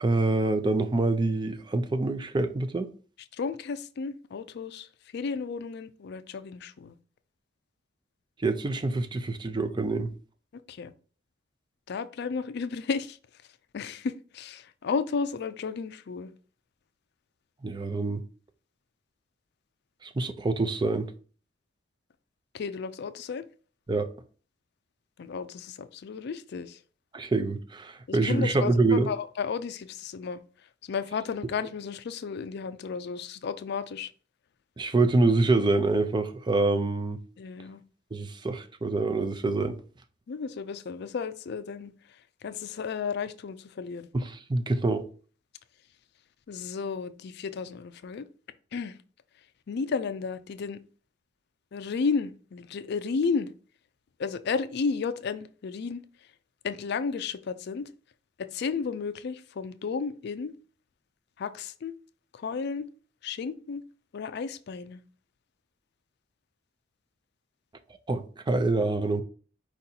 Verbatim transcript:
Äh, dann noch mal die Antwortmöglichkeiten bitte. Stromkästen, Autos, Ferienwohnungen oder Joggingschuhe? Jetzt würde ich 'n fifty fifty Joker nehmen. Okay. Da bleiben noch übrig Autos oder Joggingschuhe? Ja, dann es muss Autos sein. Okay, du loggst Autos ein? Ja. Und Autos ist absolut richtig. Okay, gut. Ich Ich kenne ich das, habe mir also so immer gedacht bei bei Audis gibt's das immer. Also, mein Vater nimmt gar nicht mehr so 'n Schlüssel in die Hand oder so. Es ist automatisch. Ich wollte nur sicher sein einfach. Ähm, Ja, ja. das ist ach, ich wollte einfach nur sicher sein. Ja, das wäre besser. Besser als, äh, dein ganzes, äh, Reichtum zu verlieren. Genau. So, die viertausend-Euro-Frage. Niederländer, die den Rhin J Rhin, also R I J N, Rhin, entlang geschippert sind, erzählen womöglich vom Dom in Haxen, Keulen, Schinken oder Eisbeine? Oh, keine Ahnung.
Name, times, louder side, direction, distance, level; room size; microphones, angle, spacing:
voice 1, 0.0-2.9 8.4-10.1 17.6-18.2 20.0-21.1 23.9-24.1 27.1-29.1 34.8-37.2 38.1-39.8 44.1-45.1 68.1-69.2, right 2 dB, 25° right, 0.4 m, -26 dB
voice 2, 3.4-4.9 5.1-6.9 10.7-10.9 11.9-13.2 13.7-16.3 22.5-23.4 25.2-26.8 28.1-30.4 30.9-34.1 37.4-37.8 40.3-41.9 42.4-44.1 46.5-48.2 48.7-48.9 49.7-50.8 51.7-53.5 54.2-56.0 56.6-57.8 58.4-60.5 61.4-61.9 62.4-62.9 63.2-63.8 64.1-65.0, left 5 dB, 60° left, 0.4 m, -33 dB
4.7 x 4.1 x 2.7 m
head